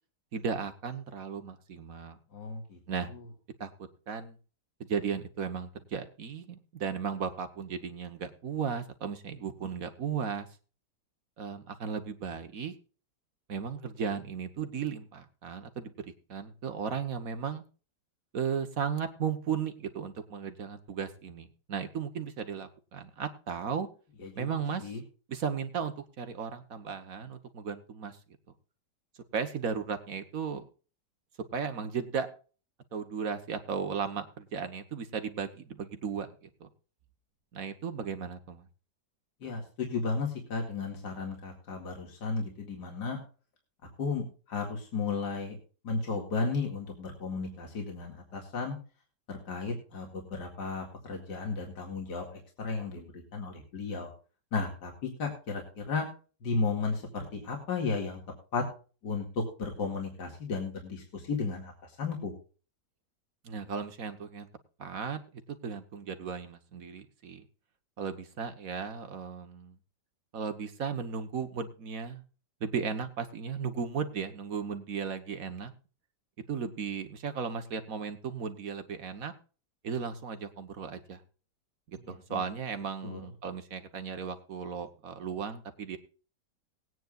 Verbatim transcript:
tidak akan terlalu maksimal. Oh Nah, gitu. ditakutkan kejadian itu emang terjadi dan emang bapak pun jadinya nggak puas atau misalnya ibu pun nggak puas, mmm, akan lebih baik memang kerjaan ini tuh dilimpahkan atau diberikan ke orang yang memang, eee, sangat mumpuni gitu untuk mengerjakan tugas ini. Nah, itu mungkin bisa dilakukan atau Iya juga memang Mas sih. bisa minta untuk cari orang tambahan untuk membantu Mas gitu. Supaya si daruratnya itu supaya emang jeda atau durasi atau lama kerjaannya itu bisa dibagi dibagi dua gitu. Nah itu bagaimana tuh, Mas? Ya setuju banget sih Kak dengan saran Kakak barusan gitu, di mana aku harus mulai mencoba nih untuk berkomunikasi dengan atasan terkait eh, beberapa pekerjaan dan tanggung jawab ekstra yang diberikan oleh beliau. Nah, tapi Kak, kira-kira di momen seperti apa ya yang tepat untuk berkomunikasi dan berdiskusi dengan atasanku? Nah kalau misalnya untuk yang tepat, itu tergantung jadwalnya Mas sendiri sih. Kalau bisa ya, mmm, kalau bisa menunggu mood-nya lebih enak pastinya nunggu mood ya, nunggu mood dia lagi enak, itu lebih misalnya kalau Mas lihat momentum mood dia lebih enak, itu langsung aja ngobrol aja. Gitu, Iya sih, soalnya emang betul. kalau misalnya kita nyari waktu lo eee, luang tapi dia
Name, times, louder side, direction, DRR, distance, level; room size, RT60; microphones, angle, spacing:
voice 1, 0.3-2.2 2.9-3.1 3.6-3.7 4.1-4.4 4.8-10.5 11.4-12.7 13.5-15.9 16.3-17.6 18.3-23.9 24.3-24.9 25.3-28.2 29.3-30.7 31.5-32.3 32.9-36.7 37.5-38.7 63.4-64.5 64.8-65.2 65.5-67.4 68.0-69.8 70.3-72.2 72.6-75.7 76.5-79.3 79.8-81.2 81.9-86.0, right 6 dB, 55° right, 9 dB, 1.5 m, -35 dB
voice 2, 2.3-2.8 24.2-24.5 24.8-25.0 39.4-43.2 44.0-45.6 45.8-48.8 49.3-54.1 54.5-56.1 56.4-58.2 58.5-58.6 59.0-62.3 82.0-82.4 83.0-83.2, left 4 dB, 75° left, 1 dB, 2.7 m, -34 dB
20.0 x 9.3 x 2.4 m, 0.37 s
omnidirectional pair, 1.8 m